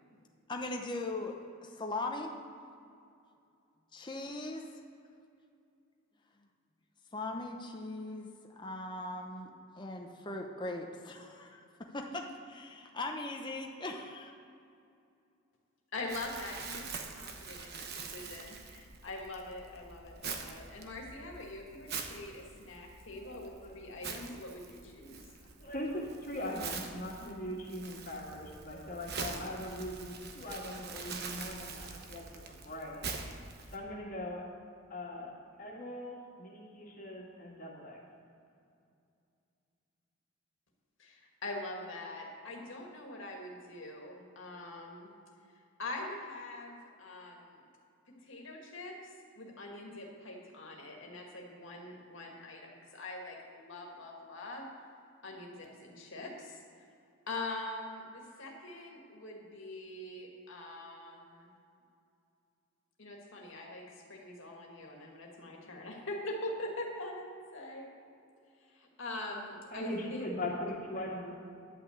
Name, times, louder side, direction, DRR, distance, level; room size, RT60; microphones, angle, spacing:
voice 1, 0.5-2.3 3.9-4.7 7.1-11.6 11.9-14.3, left 2 dB, 20° left, 2 dB, 0.8 m, -39 dB
voice 2, 15.9-25.3 41.0-45.1 45.8-47.6 48.2-54.7 55.2-56.6 57.3-61.5 63.0-67.9 68.6-70.3, left 2 dB, 60° left, 0 dB, 2.0 m, -43 dB
Crumpling crinkling, 16.1-33.8, right 5 dB, 50° right, 1.0 m, -44 dB
voice 3, 23.2-23.8 25.3-33.2 33.7-34.5 34.9-38.0 69.7-71.4, left 1 dB, 40° left, -2 dB, 1.9 m, -41 dB
11.0 x 5.8 x 8.0 m, 2.5 s
head